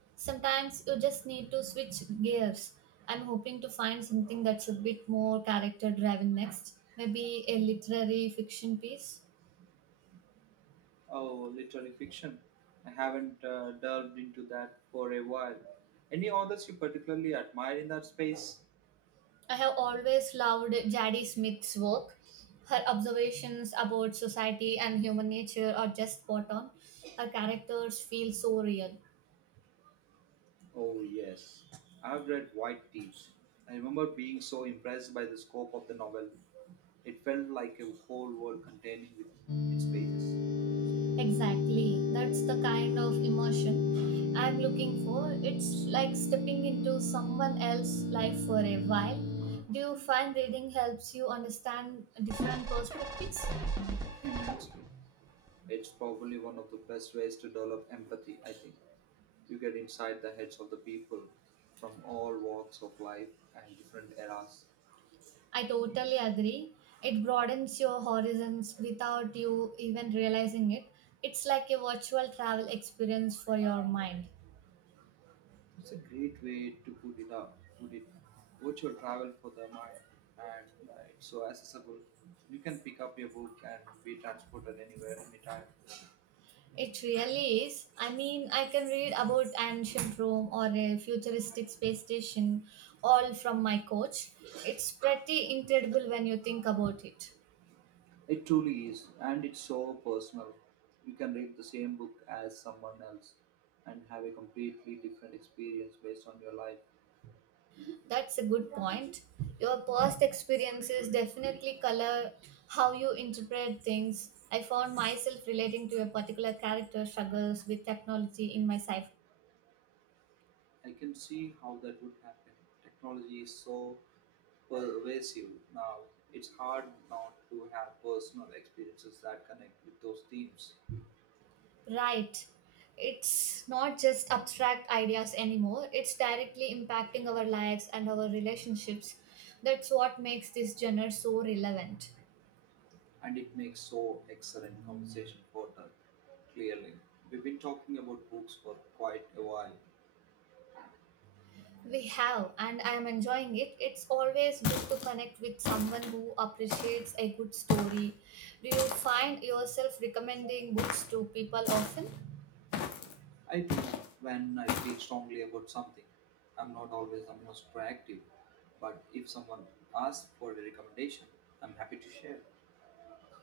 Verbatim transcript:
Sometimes you just need to switch gears. I'm hoping to find something that's a bit more character driven next. Maybe a literary fiction piece. Oh, literary fiction. I haven't uh, delved into that for a while. Any authors you particularly admire in that space? I have always loved Zadie Smith's work. Her observations about society and human nature are just spot on. Her characters feel so real. Oh, yes. I've read White Thieves. I remember being so impressed by the scope of the novel. It felt like a whole world containing within its pages. Exactly. That's the kind of immersion I'm looking for. It's like stepping into someone else's life for a while. Do you find reading helps you understand different perspectives? Immensely. It's probably one of the best ways to develop empathy, I think. You get inside the heads of the people from all walks of life and different eras. I totally agree. It broadens your horizons without you even realizing it. It's like a virtual travel experience for your mind. It's a great way to put it up, put it virtual travel for the mind, and uh, it's so accessible. You can pick up your book and be transported anywhere, anytime. It really is. I mean, I can read about ancient Rome or a futuristic space station all from my couch. It's pretty incredible when you think about it. It truly is, and it's so personal. You can read the same book as someone else and have a completely different experience based on your life. That's a good point. Your past experiences definitely color how you interpret things. I found myself relating to a particular character struggles with technology in my sci I can see how that would happen. Technology is so pervasive now. It's hard not to have personal experiences that connect with those themes. Right. It's not just abstract ideas anymore, it's directly impacting our lives and our relationships. That's what makes this genre so relevant. And it makes so excellent conversation fodder. Clearly, we've been talking about books for quite a while. We have, and I am enjoying it. It's always good to connect with someone who appreciates a good story. Do you find yourself recommending books to people often? I do when I feel strongly about something. I'm not always the most proactive, but if someone asks for a recommendation, I'm happy to share.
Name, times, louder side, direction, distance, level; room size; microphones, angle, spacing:
voice 1, 0.2-2.7 3.1-6.6 7.0-9.2 19.5-29.0 36.6-36.7 41.2-53.6 65.5-66.7 67.0-70.8 71.2-74.3 85.5-85.6 86.7-94.3 94.6-97.3 107.8-119.1 131.9-132.4 133.0-142.1 144.8-145.2 151.6-162.4, right 12 dB, 30° right, 0.6 m, -33 dB
voice 2, 11.1-12.4 12.8-14.7 14.9-15.8 16.1-18.6 27.0-27.2 30.7-31.6 32.0-33.3 33.7-36.3 37.3-39.2 39.9-40.3 42.1-42.4 43.4-43.5 43.9-44.1 49.9-50.1 54.2-54.8 55.7-58.7 59.5-61.3 61.8-63.3 63.5-64.6 73.6-73.9 75.8-76.7 77.0-77.5 77.8-78.0 78.6-80.0 80.4-82.0 82.5-83.8 84.0-86.1 87.1-87.3 88.0-88.1 91.8-91.9 94.4-95.1 98.3-100.5 101.0-103.2 103.9-106.8 110.0-110.1 111.0-111.1 111.4-111.6 120.8-122.3 123.0-123.9 124.7-126.0 126.3-128.9 129.2-129.7 130.0-131.0 143.2-145.9 146.3-147.0 147.3-149.8 150.7-150.9 160.4-160.5 163.5-165.9 166.6-168.2 168.8-171.2 171.6-172.4 173.0-173.2, right 13 dB, 60° right, 1.5 m, -40 dB
sound 1, 39.5-49.6, left 3 dB, 25° left, 2.7 m, -32 dB
sound 2, 52.3-55.0 55.5-55.6, right 3 dB, 10° right, 1.7 m, -37 dB
sound 3, 154.6-155.1 155.6-156.1 156.7-157.1 157.7-158.1 158.7-159.2 160.8-161.1 161.6-162.2 162.7-163.1 163.7-164.1 164.7-165.0, left 7 dB, 60° left, 2.2 m, -35 dB
8.1 x 7.1 x 6.1 m
supercardioid pair, 165°, 42 cm